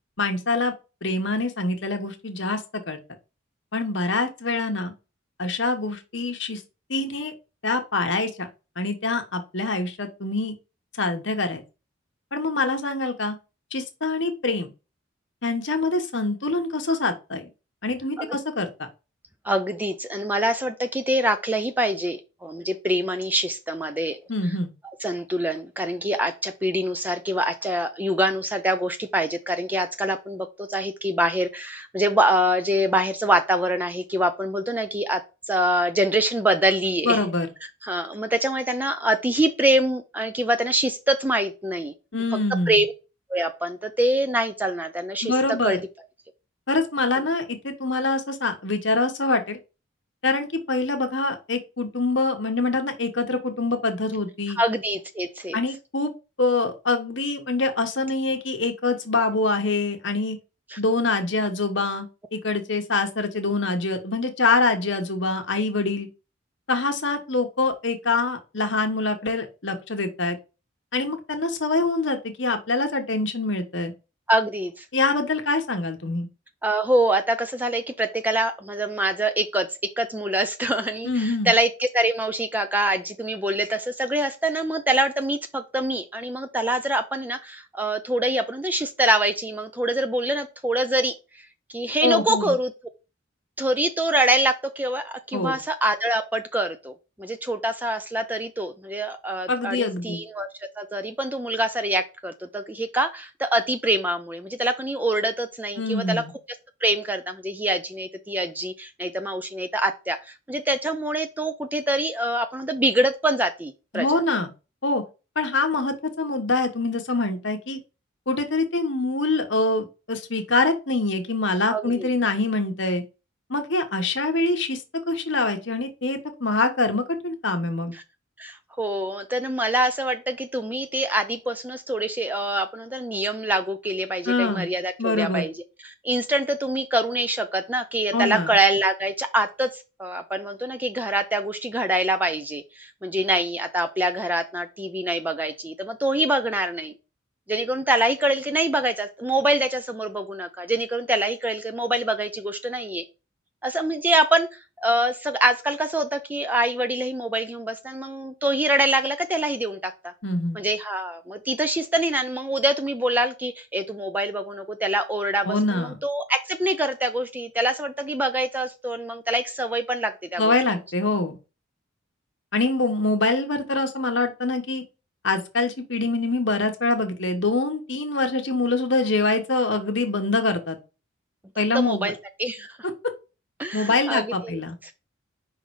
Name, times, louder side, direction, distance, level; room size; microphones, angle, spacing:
voice 1, 0.2-0.7 1.0-3.0 3.7-4.9 5.4-6.6 6.9-7.3 7.6-8.5 8.8-10.5 11.0-11.6 12.3-13.4 13.7-14.7 15.4-17.5 17.8-18.7 24.3-24.7 37.0-37.5 42.1-42.8 45.2-45.8 46.7-49.6 50.2-54.6 55.5-56.1 56.4-60.4 60.8-66.1 66.7-70.4 70.9-73.9 74.9-76.3 81.0-81.5 92.0-92.5 95.3-95.6 99.5-100.2 105.8-106.3 113.9-114.5 114.8-115.0 115.4-117.8 118.3-123.0 123.5-124.8 125.1-127.9 134.3-134.7 135.0-135.5 138.1-138.5 160.2-160.6 165.4-166.0 170.4-171.4 172.5-174.8 175.2-180.8 181.6-182.1 183.7-184.8, left 3 dB, 65° left, 1.2 m, -24 dB
voice 2, 19.4-24.2 24.4-24.6 25.0-35.2 35.5-37.3 37.8-41.9 42.3-42.4 42.7-42.9 43.3-45.4 45.6-45.8 54.6-55.6 60.7-60.8 74.3-74.8 76.6-79.7 80.0-91.4 91.7-92.7 93.6-100.5 100.8-106.2 106.8-114.2 121.7-122.1 127.9-128.0 128.4-135.5 135.8-146.9 147.5-153.0 153.6-160.1 160.5-170.5 181.7-182.8 183.6-184.9, right 1 dB, 10° right, 0.4 m, -25 dB
5.2 x 3.9 x 4.7 m
head